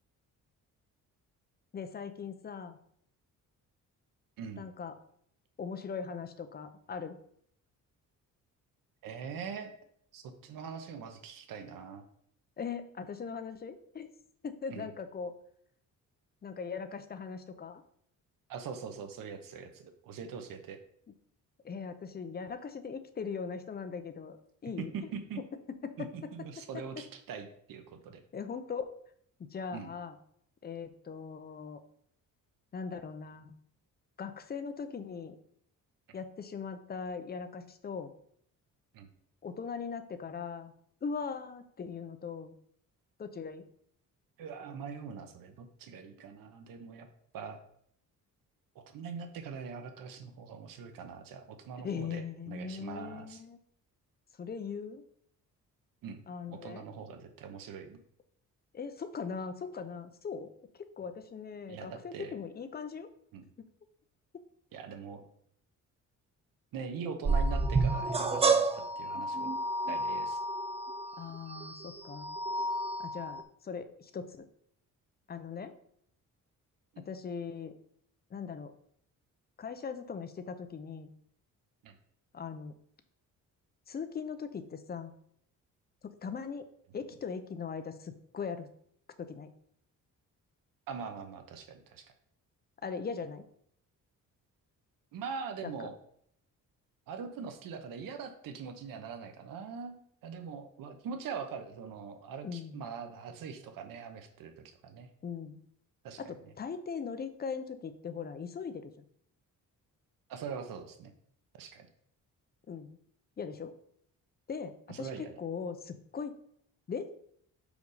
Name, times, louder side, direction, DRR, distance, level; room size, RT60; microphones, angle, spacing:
voice 1, 1.7-2.8 4.6-5.0 5.6-7.2 12.6-14.1 14.4-15.3 16.4-17.8 21.6-24.4 24.6-24.9 25.7-26.3 28.3-28.9 29.4-30.2 30.6-31.8 32.7-33.5 34.2-35.4 36.1-38.1 39.4-40.7 41.0-42.5 43.2-43.7 51.8-53.6 54.4-55.0 56.3-56.9 58.7-60.5 60.8-63.1 63.6-63.7 64.3-64.4 71.2-72.4 73.0-74.5 75.3-75.7 77.0-77.8 78.3-78.7 79.6-81.1 82.3-82.7 83.9-85.1 86.0-86.7 86.9-88.7 89.2-89.5 92.8-93.5 95.6-95.7 102.4-102.9 105.2-105.6 106.2-109.0 112.7-113.0 113.4-113.7 114.5-115.1 115.4-116.4 116.9-117.1, left 6 dB, 30° left, 9 dB, 0.6 m, -40 dB
voice 2, 9.0-9.7 10.1-12.1 14.7-14.9 18.5-20.8 24.8-25.4 26.0-28.2 29.7-29.9 38.9-39.1 44.4-47.1 47.3-47.6 48.7-53.4 56.0-56.2 56.5-58.0 61.7-62.4 63.3-63.4 64.7-65.3 66.7-69.5 69.9-70.4 76.9-77.0 81.8-81.9 90.9-92.1 95.1-96.0 97.1-100.0 100.2-105.1 106.0-106.3 110.3-111.1 111.6-111.9 114.9-115.3, right 6 dB, 85° right, 7 dB, 1.0 m, -42 dB
sound 1, 67.2-73.4, right 3 dB, 20° right, 0.5 m, -30 dB
5.2 x 5.1 x 4.9 m, 0.67 s
cardioid pair, 135°, 33 cm